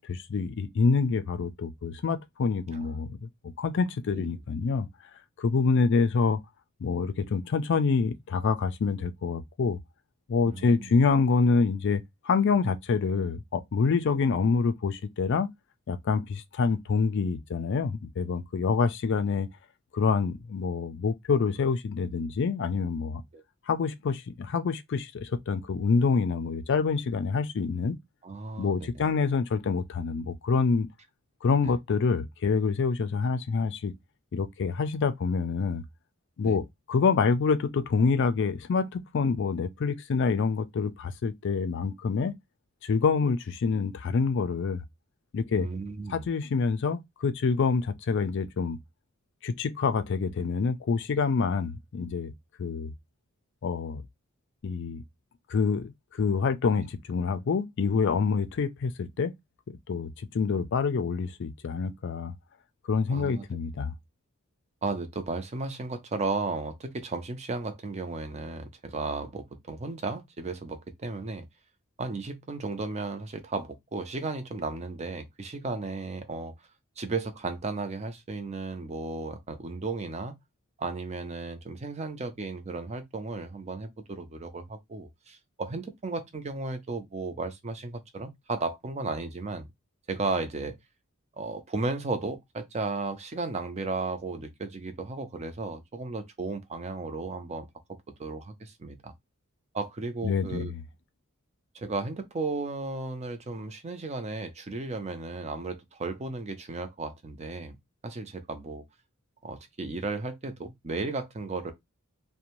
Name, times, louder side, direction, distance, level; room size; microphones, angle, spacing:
voice 1, 0.1-3.3 3.6-4.9 5.4-6.4 6.8-9.8 10.3-15.5 15.9-19.5 19.9-23.2 23.7-28.0 28.6-30.9 31.4-33.9 34.3-35.8 36.4-42.4 42.8-44.8 45.3-45.7 46.1-48.8 49.4-52.3 52.6-52.9 53.6-54.0 54.6-55.0 55.5-59.3 59.9-62.3 62.9-63.9 100.2-100.8, left 5 dB, 55° left, 0.4 m, -26 dB
voice 2, 10.4-10.9 23.3-23.4 28.2-29.0 31.6-31.7 36.4-36.6 45.5-46.3 63.1-63.4 64.8-71.5 72.0-76.5 77.0-80.3 80.8-89.7 90.1-90.8 91.4-99.1 99.7-100.7 101.7-107.8 108.0-108.8 109.4-111.7, right 3 dB, 30° right, 0.5 m, -34 dB
2.6 x 2.1 x 2.9 m
head